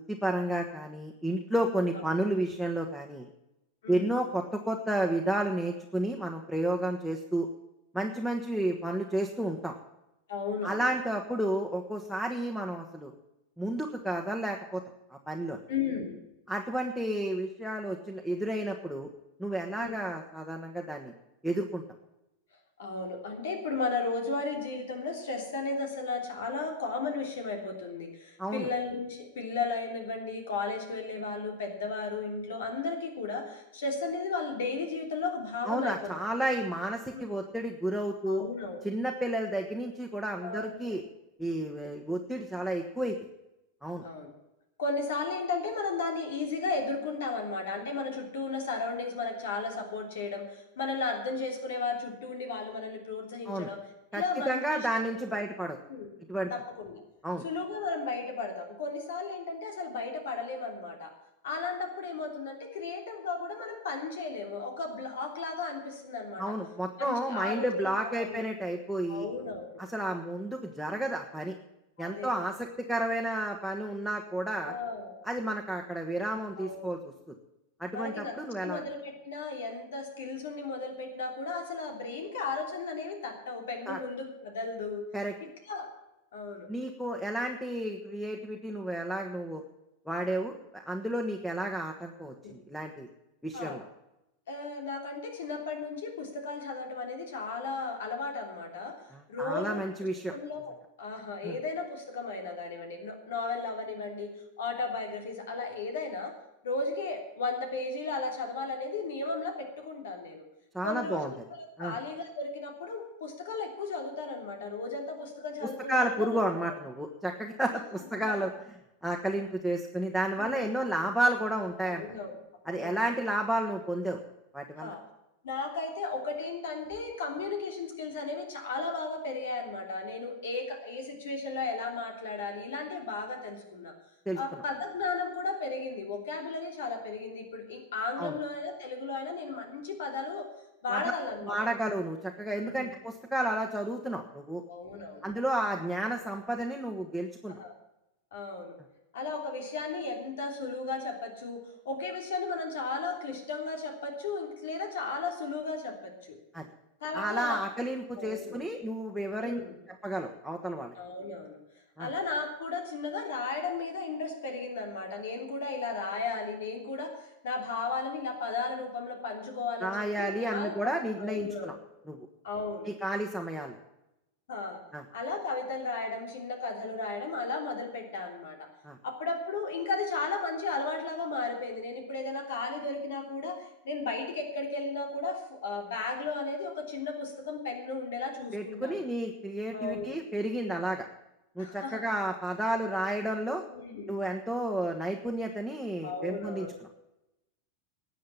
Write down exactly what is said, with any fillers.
వృత్తిపరంగా కానీ, ఇంట్లో కొన్ని పనుల విషయంలో కానీ, ఎన్నో కొత్త కొత్త విధాలు నేర్చుకుని మనం ప్రయోగం చేస్తూ, మంచి మంచి పనులు చేస్తూ ఉంటాం. అవును. అలాంటప్పుడు ఒక్కోసారి మనం అసలు ముందుకు కదలలేకపోతాం ఆ పనిలోని. హ్మ్. అటువంటి విషయాలు వచ్చిన ఎదురైనప్పుడు నువ్వెలాగా సాధారణంగా దాన్ని ఎదుర్కుంటావు? అవును. అంటే ఇప్పుడు మన రోజువారీ జీవితంలో స్ట్రెస్ అనేది అసల చాలా కామన్ విషయం అయిపోతుంది. అవును. పిల్లల నుంచి పిల్లలైనివ్వండి, కాలేజ్‌కి వెళ్ళే వాళ్ళు, పెద్దవారు, ఇంట్లో అందరికీ కూడా స్ట్రెస్ అనేది వాళ్ళ డైలీ జీవితంలో ఒక భాగం అవును. ఆ అయిపోతుంది. చాలా ఈ మానసిక ఒత్తిడికి గురవుతూ, అవునవును. చిన్న పిల్లల దగ్గర నుంచి కూడా అందరికీ ఈ వె ఒత్తిడి చాలా ఎక్కువైపోయింది. అవును. అవును. కొన్నిసార్లేంటంటే మనం దాన్ని ఈజీగా ఎదుర్కుంటామనమాట. అంటే మన చుట్టూ ఉన్న సరౌండింగ్స్ మనకు చాలా సపోర్ట్ చేయడం, మనల్ని అర్థం చేసుకునే వారు చుట్టూ ఉండి వాళ్ళు మనల్ని అవును. ప్రోత్సహించడం, ఇలా మంచి ఖచ్చితంగా దాని విషయాలు నుంచి బయటపడొచ్చు. హ్మ్. ఇటువంటివి. తప్పకుండా. అవును. సులువుగా మనం బయటపడతాం. కొన్నిసార్లేంటంటే అసలు బయట పడలేమనమాట. అలాంటప్పుడు ఏమవుతుందంటే క్రియేటివ్‌గా కూడా మనం పని చేయలేము. ఒక బ్లాక్ లాగా అనిపిస్తుందనమాట. అవును. మొత్తం మంచి మైండ్ ఆలోచనలు బ్లాక్ రావాలి. అయిపోయినట్టు అయిపోయి, అవునవును. అసలు ఆ ముందుకు జరగదు ఆ పని. ఎంతో అదే. ఆసక్తికరమైన పని ఉన్నా కూడా, ఆ! అది మనకు అక్కడ విరామం అవును. తీసుకోవాల్సొస్తుంది. మనకి అటువంటప్పుడు నచ్చి నువ్వెలాగ? మొదలుపెట్టినా, ఎంత స్కిల్స్ ఉండి మొదలుపెట్టినా కూడా అసల బ్రెయిన్‌కి ఆలోచనలనేవి తట్టవు. పెన్ను త ముందుకు కదలదు. కరెక్ట్. ఇట్లా అవును. నీకు ఎలాంటి క్రియేటివిటీ నువ్వు ఎలాగ నువ్వు వాడావు? అందులో నీకెలాగ ఆటంకం వచ్చింది ఇలాంటి ఆ! విషయంలో? ఆహ్, నాకంటే చిన్నప్పటి నుంచి పుస్తకాలు చదవటం అనేది చాలా అలవాటనమాట. ఆ! చాలా రోజు మంచి విషయం పుస్తకంలో నిజంగా. ఆహా! హ్మ్. ఏదైనా పుస్తకం అయినా గానివ్వండి, నొ నావెల్ అవ్వనివ్వండి, ఆటోబయోగ్రఫీస్ అలా ఏదైనా రోజుకి వంద పేజీలు అలా చదవాలనేది నియమంలా పెట్టుకుంటాను నేను. చాలా కొన్ని రోజులు బావుందది. అలా ఆ! ఖాళీగా దొరికినప్పుడు పుస్తకాలు ఎక్కువ చదువుతాననమాట. రోజంతా పుస్తకం పుస్తకాల చదువుకుంటా పురుగు అనమాట ఉండేదాన్ని. నువ్వు. చక్కగా పుస్తకాలు ఆకలింపు చేసుకుని, దానివల్ల ఎన్నో లాభాలు కూడా ఉంటాయంటారు. అవునవును. అది తప్పకుండా. ఎలాంటి లాభాలు నువ్వు పొందావు వాటి ఆ! వల్ల? నాకైతే ఒకటేంటంటే కమ్యూనికేషన్ స్కిల్స్ అనేవి చాలా బాగా పెరిగాయన్నమాట. నేను ఏ క ఏ సిట్యుయేషన్‌లో ఎలా మాట్లాడాలి ఇలాంటివి బాగా తెలుసుకున్నా. ఆహ్, తెలుసుకున్నావు. పద జ్ఞానం కూడా పెరిగింది. వొకాబులరీ చాలా పెరిగింది. ఇప్పుడు ఇ అవును. ఆంగ్లంలో అయినా, తెలుగులో అయినా నేను మంచి పదాలు పదాలు వాడగలనన్నమాట. వాడగలవు నువ్వు చక్కగా. హ్మ్. ఎందుకంటే పుస్తకాలు అలా చదువుతున్నావు నువ్వు. అవునవును. అందులో ఆ జ్ఞాన సంపదని నువ్వు ఆ! గెలుచుకున్నావు. అవును. ఆ! అలా ఒక విషయాన్ని ఎంత సులువుగా చెప్పచ్చు. ఒకే విషయాన్ని మనం చాలా క్లిష్టంగా చెప్పచ్చు. ఇంక్ లేదా చాలా సులువుగా చెప్పచ్చు. అది. కాబట్టి అలా అలా ఆకలింపు అవును. చేసుకొని నువ్వు వివరించి హ్మ్. చెప్పగలవు అవతల వాళ్ళకి. అవునవును. ఆ! అలా నాకు కూడా చిన్నగా రాయడం మీద ఇంట్రెస్ట్ పెరిగిందనమాట. నేను కూడా ఇలా రాయాలి. నేను కూడా నా భావాలను ఇలా పదాల రూపంలో పంచుకోవాలని చెప్పి రాయాలి అని చాలా కూడా నిర్ణయించుకున్నావు అవునవును. నువ్వు. అవును. నీ ఖాళీ సమయాల్లో. ఆ! ఆ! అలా కవితలు రాయడం, చిన్న కథలు రాయడం అలా మొదలుపెట్టా అన్నమాట. ఆ! అప్పుడప్పుడు ఇంకది చాలా మంచి అలవాటులాగా మారిపోయింది. నేనిప్పుడు ఏదైనా ఖాళీ దొరికినా కూడా నేను బయటికెక్కడికెళ్ళినా కూడా ఫ్ ఆహ్, బ్యాగ్‌లో అనేది ఒక చిన్న పుస్తకం, పెన్ను ఉండేలా పెట్టుకుని చూసుకుంటాను. నీ క్రియేటివిటీ అవును. పెరిగింది అలాగా. నువ్వు చక్కగా ఆ పదాలు రాయడంలో హ్మ్. నువ్వెంతో నైపుణ్యతని అవునవును. పెంపొందించుకున్నావు.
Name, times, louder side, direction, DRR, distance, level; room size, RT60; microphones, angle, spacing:
voice 1, 0.1-3.3 3.9-7.5 7.9-9.7 10.6-13.1 13.6-14.8 15.3-15.6 16.5-19.1 19.4-21.1 21.4-21.8 28.4-28.7 35.6-38.4 38.8-41.0 41.4-43.2 43.8-44.0 53.5-53.7 54.1-55.8 56.3-56.5 57.2-57.4 66.4-69.3 69.8-71.5 72.0-74.7 75.2-77.1 77.8-78.8 83.9-84.0 85.1-85.3 86.7-89.6 90.1-93.1 93.4-93.8 99.1-100.3 101.4-101.5 110.7-111.3 111.8-112.0 115.6-118.5 119.0-122.0 122.6-124.2 124.5-124.9 134.3-134.6 138.2-138.3 140.9-141.0 141.4-144.6 145.2-147.6 156.5-156.6 157.1-159.6 159.9-160.9 162.0-162.1 169.8-171.7 172.1-172.3 172.8-173.8 174.9-175.0 178.8-179.0 188.5-191.1 191.6-193.6 194.1-196.7, right 1 dB, ahead, 3 dB, 1.4 m, -32 dB
voice 2, 10.3-10.8 15.7-16.2 19.8-19.9 22.8-36.1 37.1-37.2 38.2-38.8 40.4-41.0 44.0-44.3 44.8-53.8 54.1-54.8 55.9-56.1 56.5-57.0 57.4-61.1 61.4-66.5 67.0-68.4 69.1-69.8 72.0-72.3 74.6-75.2 76.6-76.9 77.9-78.4 78.6-85.0 85.7-85.9 86.3-86.7 93.5-93.8 94.5-99.0 99.3-99.8 100.3-104.3 104.6-106.3 106.6-110.4 110.8-116.4 118.1-118.4 120.4-120.7 121.8-122.3 122.8-123.1 124.8-125.0 125.4-133.9 134.3-140.5 140.8-141.7 142.5-142.9 144.7-145.3 147.5-147.7 148.3-148.8 149.1-156.4 157.0-157.6 158.2-158.6 159.4-159.7 160.9-161.6 162.0-167.1 167.4-170.7 171.2-171.7 172.4-172.9 174.5-174.8 175.1-178.6 179.0-189.0 189.7-190.1 191.6-192.0 193.7-194.1 196.0-196.7, left 4 dB, 85° left, 4 dB, 3.3 m, -35 dB
12.5 x 7.7 x 9.9 m, 0.90 s
hypercardioid pair, 115°, 0 cm